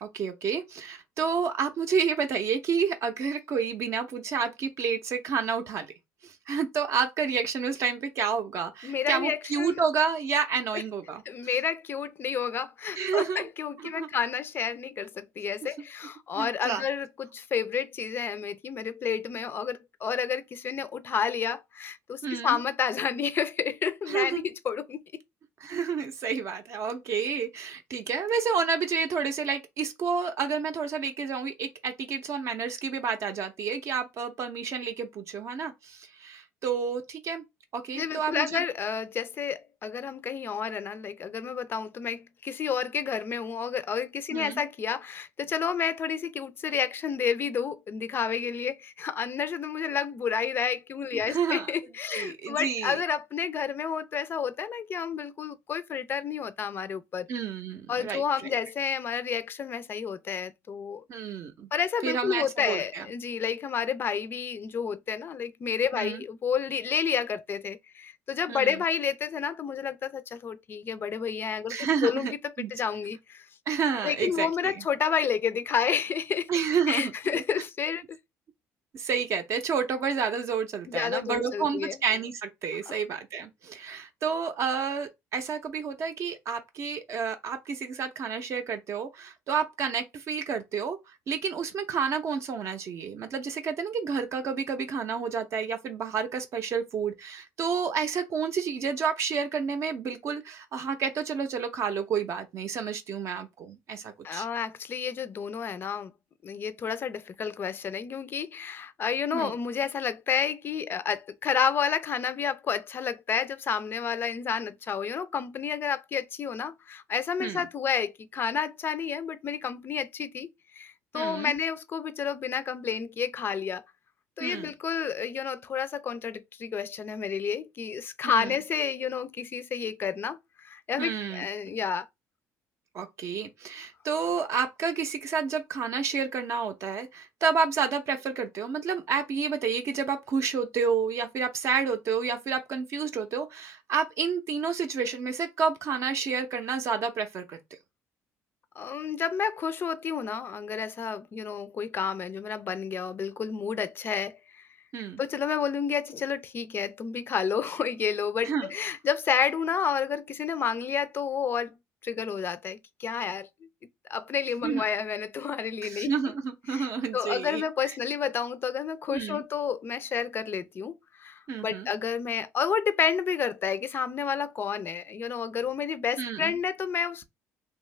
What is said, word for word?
Okay, okay. तो आप मुझे ये बताइए कि अगर कोई बिना पूछे आपकी प्लेट से खाना उठा ले, तो आपका रिएक्शन उस टाइम पे क्या होगा? मेरा क्या वो रिएक्शन क्यूट होगा या एनोयिंग होगा? मेरा क्यूट नहीं होगा क्योंकि मैं खाना शेयर नहीं कर सकती ऐसे। और अच्छा, अगर कुछ फ़ेवरेट चीज़ें हैं मेरी मेरे प्लेट में, अगर और अगर किसी ने उठा लिया, तो उसकी हुँ। शामत आ जानी है फिर मैं नहीं छोड़ूँगी। सही बात है, ओके, ठीक है। वैसे होना भी चाहिए थोड़े से लाइक इसको अगर मैं थोड़ा-सा लेके जाऊँगी एक एटिकेट्स और मैनर्स की भी बात आ जाती है कि आप परमिशन लेके पूछो, है ना? तो ठीक है, ओके, जी, तो आप बिल्कुल। मुझे अगर अ, जैसे अगर हम कहीं और है ना, लाइक अगर मैं बताऊँ तो मैं किसी और के घर में हूँ, अगर अगर किसी ने हुँ, ऐसा किया, तो चलो मैं थोड़ी-सी क्यूट से रिएक्शन दे भी दूँ दिखावे के लिए। अंदर से तो मुझे लग बुरा ही रहा है, क्यों लिया इसने? हाँ, जी, बट जी। अगर अपने घर में हो तो ऐसा होता है ना कि हम बिल्कुल कोई फ़िल्टर नहीं होता हमारे ऊपर, और हुँ, जो राइट, हम राइट, राइट। जैसे हैं हमारा रिएक्शन वैसा ही होता है। तो हुँ, और ऐसा फिर हम बिल्कुल ऐसे होता बोलते हैं। है। जी, लाइक हमारे भाई भी जो होते हैं ना, लाइक मेरे भाई हुँ, वो ले ले लिया करते थे। तो जब बड़े हुँ। भाई लेते थे ना, तो मुझे लगता था चलो ठीक है, बड़े भैया हैं, अगर कुछ बोलूँगी तो पिट जाऊँगी। हाँ, लेकिन वो मेरा एग्ज़ैक्टली। छोटा भाई लेके दिखाए। फिर सही कहते हैं, छोटों पर ज़्यादा ज़ोर चलता है ज़्यादा ना, जोर बड़ों को हम चलती है। कुछ कह नहीं सकते, सही बात है। तो अ, ऐसा कभी होता है कि आपके अ, आप किसी के साथ खाना शेयर करते हो, तो आप कनेक्ट फ़ील करते हो, लेकिन उसमें खाना कौन-सा होना चाहिए? मतलब जिसे कहते हैं ना कि घर का कभी-कभी खाना हो जाता है या फिर बाहर का स्पेशल फूड, तो ऐसा कौन-सी चीज़ है जो आप शेयर करने में बिल्कुल हाँ, कहते हो चलो, चलो खा लो कोई बात नहीं, समझती हूँ मैं आपको, ऐसा कुछ? अ, एक्चुअली ये जो दोनों है ना, ये थोड़ा-सा डिफ़िकल्ट क्वेश्चन है, क्योंकि अ, यू नो हुँ, मुझे ऐसा लगता है कि अ अ, खराब वाला खाना भी आपको अच्छा लगता है जब सामने वाला इंसान अच्छा हो, यू नो कंपनी अगर आपकी अच्छी हो ना। ऐसा मेरे हुँ, साथ हुआ है कि खाना अच्छा नहीं है बट मेरी कंपनी अच्छी थी, तो हुँ, मैंने उसको भी चलो बिना कंप्लेन किए खा लिया। तो ये हुँ, बिल्कुल यू नो थोड़ा-सा कॉन्ट्राडिक्टरी क्वेश्चन है मेरे लिए कि इस खाने हुँ, से यू नो किसी से ये करना या फिर हुँ। अ, या ओके। तो आपका किसी के साथ जब खाना शेयर करना होता है, तब आप ज़्यादा प्रेफ़र करते हो? मतलब आप ये बताइए कि जब आप खुश होते हो या फिर आप सैड होते हो या फिर आप कन्फ्यूज़्ड होते हो, आप इन तीनों सिचुएशन में से कब खाना शेयर करना ज़्यादा प्रेफ़र करते हो? अम, जब मैं खुश होती हूँ ना, अगर ऐसा यू नो कोई काम है जो मेरा बन गया हो, बिल्कुल मूड अच्छा है, हुँ। तो चलो मैं बोलूँगी अच्छा चलो ठीक है, तुम भी खा लो ये लो। बट हाँ। जब सैड हूँ ना और अगर किसी ने माँग लिया, तो वो और ट्रिगर हो जाता है कि क्या यार, इत अपने लिए मँगवाया मैंने, तुम्हारे लिए नहीं। तो अगर जी। मैं पर्सनली बताऊँ, तो अगर मैं खुश हूँ हुँ, तो मैं शेयर कर लेती हूँ। हुँ, बट हुँ, अगर मैं और वो डिपेंड भी करता है कि सामने वाला कौन है, यू नो अगर वो मेरी बेस्ट हुँ, फ्रेंड है तो मैं उस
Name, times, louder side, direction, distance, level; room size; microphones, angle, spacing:
voice 1, 0.0-5.9 6.2-11.2 12.9-13.5 13.8-14.1 16.3-16.8 22.2-22.6 24.1-24.4 25.6-37.4 37.7-38.6 44.3-44.6 51.1-51.7 52.1-53.0 57.3-58.2 61.1-61.7 62.0-63.0 65.9-66.2 68.5-68.7 71.7-72.7 73.7-74.8 76.5-77.4 78.9-104.5 109.3-109.5 117.4-117.6 121.1-121.5 124.4-124.7 128.2-128.5 131.0-131.5 132.9-147.6 154.9-155.2 158.4-158.7 164.6-164.8 165.8-167.9 169.1-169.4 171.5-171.9 176.2-176.6, right 6 dB, 50° right, 0.5 m, -30 dB
voice 2, 8.8-9.8 10.7-10.8 11.3-25.2 37.9-57.3 57.9-61.0 61.7-73.5 74.0-76.5 76.9-78.2 80.9-82.0 82.9-83.0 104.2-106.1 106.4-123.8 124.4-132.1 148.8-154.7 155.2-161.7 162.0-163.5 164.1-166.1 166.7-177.3, left 7 dB, 35° left, 0.3 m, -30 dB
2.7 x 2.3 x 3.1 m
cardioid pair, 110°, 6 cm